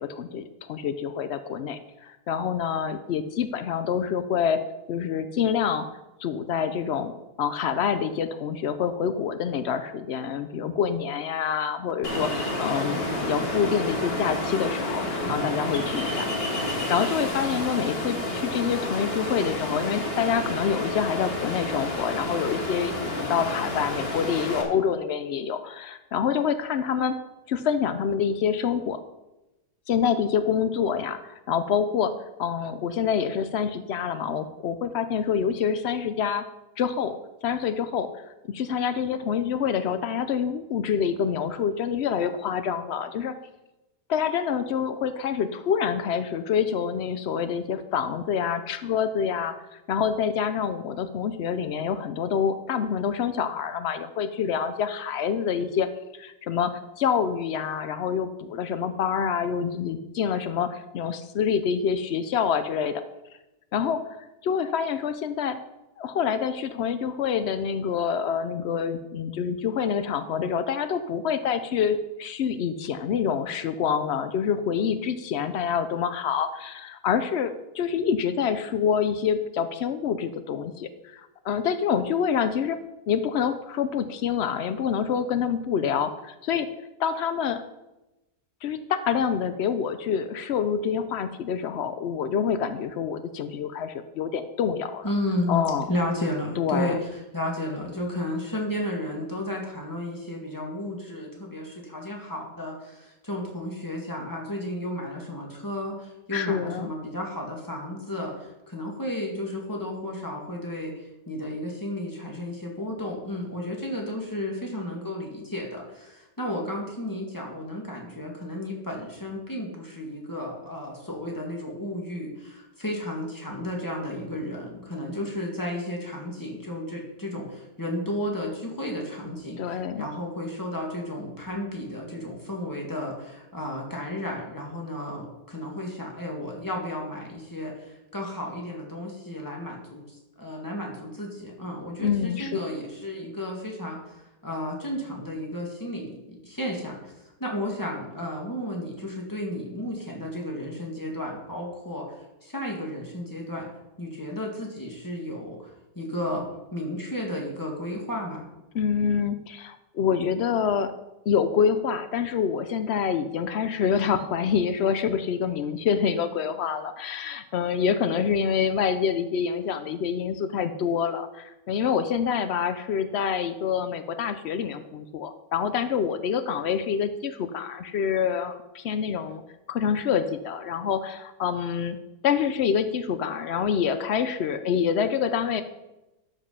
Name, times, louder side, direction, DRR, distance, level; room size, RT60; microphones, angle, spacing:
voice 1, 0.0-4.6 4.9-5.9 6.2-7.1 7.4-16.3 16.9-27.1 27.5-29.0 29.9-32.1 32.4-36.5 36.8-37.2 37.4-43.3 44.1-55.9 56.1-63.0 63.7-65.6 66.0-82.8 83.1-86.7 87.0-87.6 88.6-95.1 95.5-95.9 96.6-97.0 106.3-106.9 129.6-130.0 142.0-142.6 158.7-160.9 161.3-179.4 179.7-182.0 182.2-185.6, left 7 dB, 90° left, 10 dB, 0.5 m, -26 dB
Ocean, 12.0-24.6, left 1 dB, 35° left, 1.7 m, -30 dB
voice 2, 95.0-147.1 147.4-152.1 152.4-153.7 154.0-158.5, left 1 dB, 10° left, -1 dB, 2.0 m, -33 dB
12.5 x 5.3 x 5.5 m, 0.99 s
omnidirectional pair, 1.8 m